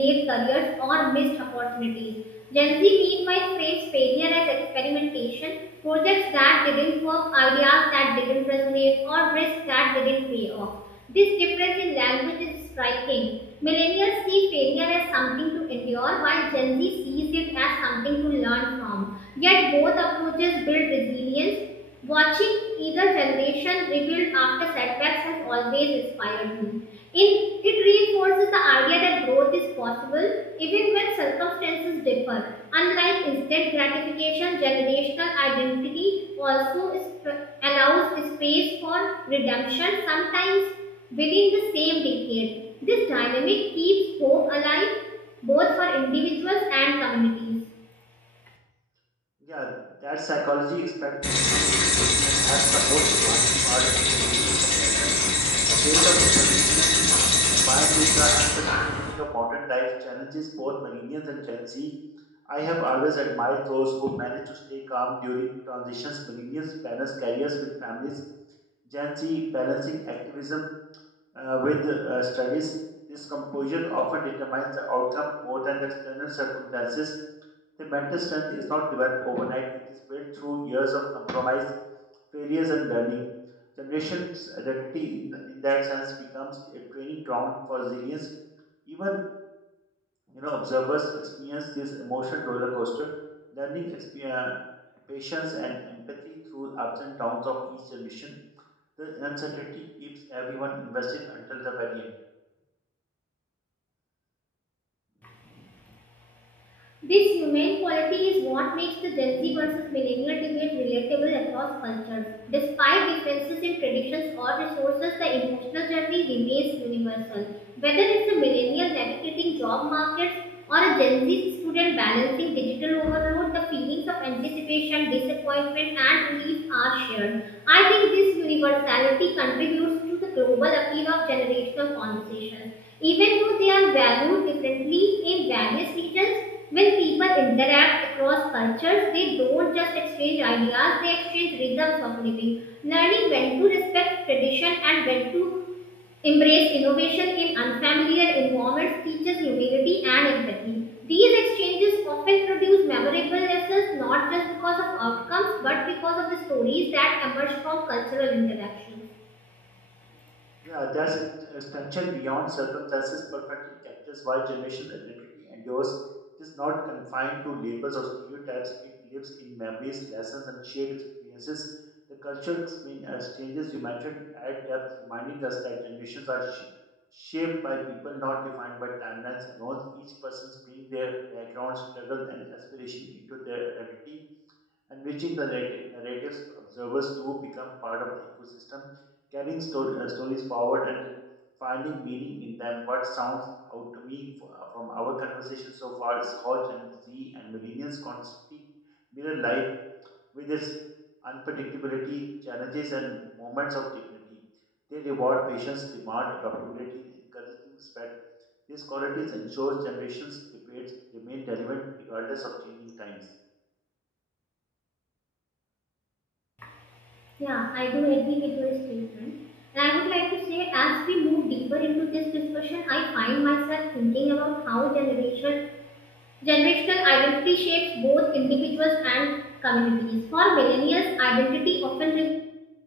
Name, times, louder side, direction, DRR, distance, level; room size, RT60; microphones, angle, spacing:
voice 1, 0.0-2.2 2.5-21.6 22.0-26.8 27.1-40.7 41.1-45.1 45.4-47.6 107.0-132.7 133.0-145.6 146.2-159.1 217.4-219.3 219.7-225.7 226.4-232.3, equal, 10° left, 1 dB, 1.0 m, -23 dB
voice 2, 49.4-49.7 50.0-51.8 52.2-55.1 55.7-57.0 57.5-61.9 62.5-68.2 68.9-70.7 71.3-72.7 73.1-77.1 77.8-79.6 79.9-81.6 82.3-83.2 83.8-88.3 88.9-89.2 90.3-91.1 91.4-93.1 93.5-94.5 95.1-98.3 99.0-102.0 160.6-163.7 164.1-165.9 166.4-168.6 169.0-170.9 171.2-171.6 172.2-176.6 177.1-182.4 182.7-184.2 184.9-188.1 188.7-188.8 189.3-191.1 191.6-193.4 193.7-198.6 199.1-199.6 200.3-200.7 201.2-203.8 204.1-204.4 204.9-208.1 208.7-210.4 210.7-210.8 211.1-213.2, right 1 dB, 15° right, -3 dB, 1.5 m, -31 dB
sound 1, 51.2-59.1, left 2 dB, 25° left, 2.0 m, -21 dB
9.1 x 8.6 x 3.5 m, 1.0 s
head